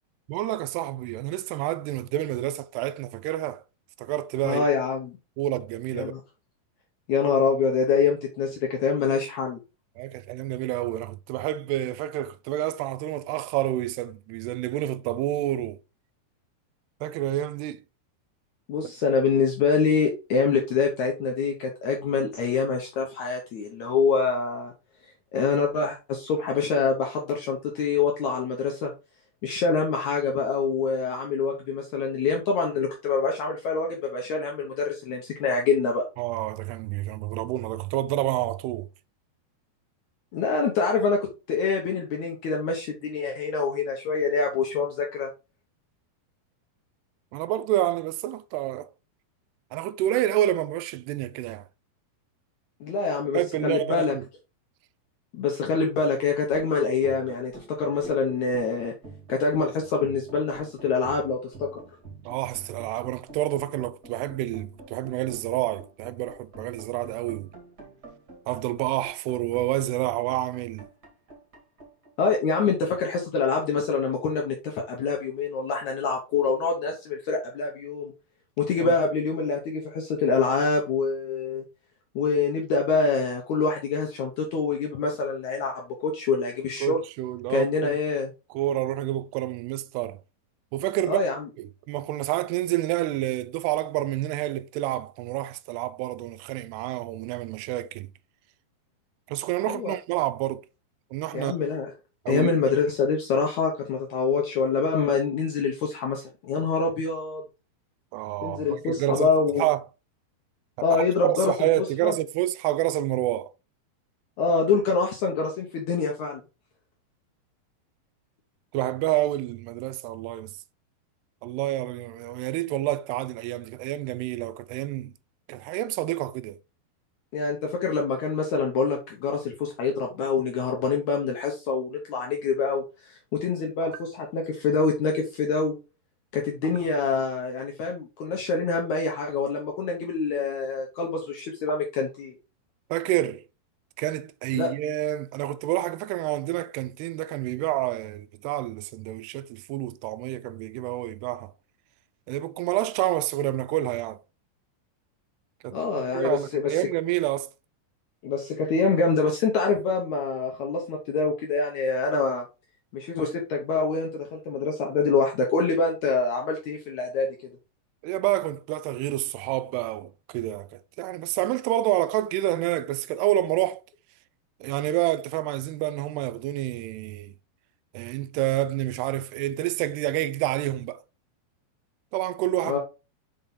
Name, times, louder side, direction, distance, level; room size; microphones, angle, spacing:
voice 1, 0.3-3.6 4.0-4.7 5.4-6.1 10.0-15.8 17.0-17.8 36.2-38.9 47.3-48.9 49.7-51.6 53.3-54.3 62.3-67.5 68.5-70.9 78.8-79.0 86.8-88.0 88.5-90.2 90.7-91.2 91.6-98.1 99.3-100.6 101.1-101.6 102.3-102.5 108.1-109.3 109.6-109.8 111.2-113.5 118.7-120.5 121.4-125.1 125.5-126.6 133.8-133.9 142.9-143.4 144.0-151.5 152.3-154.2 155.6-155.8 156.1-157.5 168.0-170.7 171.0-173.8 174.6-177.3 177.9-181.0 182.1-182.8, right 14 dB, 90° right, 2.7 m, -28 dB
voice 2, 4.4-5.2 5.9-6.2 7.1-9.6 18.7-24.7 25.3-28.9 29.4-36.1 40.3-45.3 52.8-54.2 55.3-58.9 59.3-61.8 72.2-78.1 78.6-81.6 82.2-87.0 87.5-88.3 91.1-91.5 99.7-100.0 101.3-101.9 102.3-107.4 108.4-109.7 110.8-112.2 114.4-116.4 127.3-135.8 136.3-142.4 144.5-144.7 155.7-156.8 158.2-162.4 162.9-167.4 182.6-182.8, left 4 dB, 70° left, 1.8 m, -25 dB
sound 1, 56.5-73.3, right 3 dB, 30° right, 1.9 m, -47 dB
5.6 x 5.6 x 3.8 m
omnidirectional pair, 4.6 m